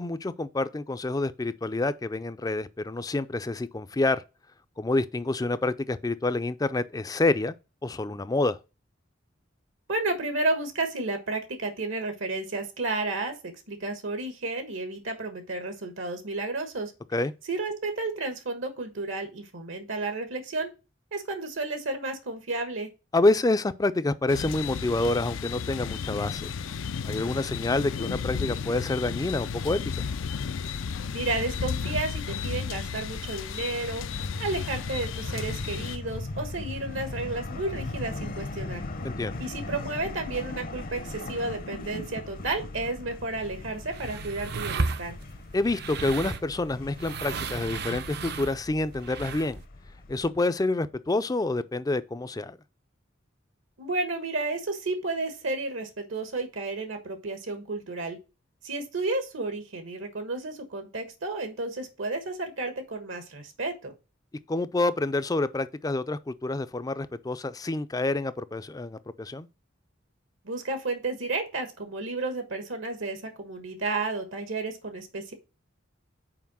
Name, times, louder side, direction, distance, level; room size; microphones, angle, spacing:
voice 1, 0.0-4.2 4.8-7.6 7.8-8.6 17.1-17.3 23.1-26.5 27.0-29.8 39.0-39.4 45.5-49.6 50.1-52.6 64.5-69.5, left 2 dB, 20° left, 0.4 m, -27 dB
voice 2, 9.9-16.9 17.5-20.7 21.1-22.9 31.1-34.0 34.4-38.8 39.4-45.2 53.8-58.2 58.6-63.9 70.4-75.3, right 2 dB, 80° right, 1.4 m, -32 dB
sound 1, 24.3-36.0, left 6 dB, 80° left, 0.5 m, -33 dB
sound 2, 32.5-50.3, left 2 dB, 45° left, 0.7 m, -39 dB
sound 3, 43.3-49.7, right 4 dB, 55° right, 0.6 m, -35 dB
5.8 x 4.7 x 6.1 m
head